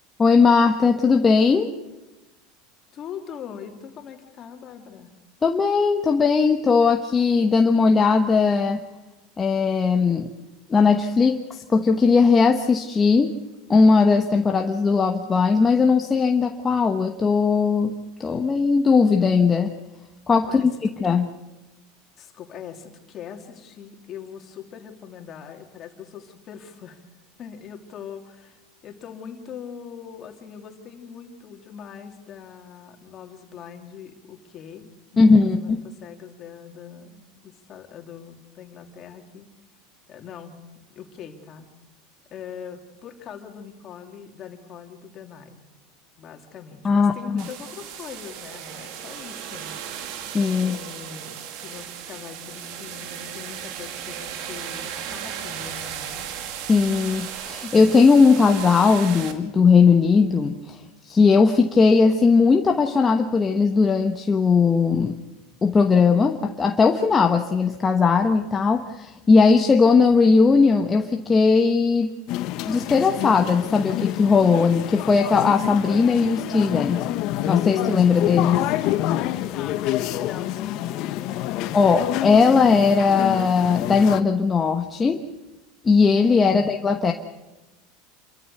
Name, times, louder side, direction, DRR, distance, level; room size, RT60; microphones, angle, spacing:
voice 1, 0.2-1.7 5.4-8.8 9.4-10.3 10.7-13.4 13.7-19.7 20.3-20.7 21.0-21.3 35.2-35.8 46.8-47.5 50.3-50.8 56.7-65.2 65.6-72.1 72.7-77.0 77.5-78.7 81.7-85.2 85.8-87.1, left 4 dB, 20° left, 4 dB, 1.2 m, -18 dB
voice 2, 2.9-5.1 20.4-20.7 22.2-27.0 27.4-39.5 40.1-40.6 40.9-41.7 42.3-45.6 46.2-50.1 50.6-56.3 79.5-82.2 86.5-86.8, left 7 dB, 40° left, 4 dB, 3.1 m, -41 dB
sound 1, 47.4-59.3, right 9 dB, 60° right, 2.2 m, -36 dB
sound 2, 72.3-84.2, left 13 dB, 55° left, 1.0 m, -27 dB
28.0 x 13.5 x 6.8 m, 1.1 s
supercardioid pair, 120°, 0 cm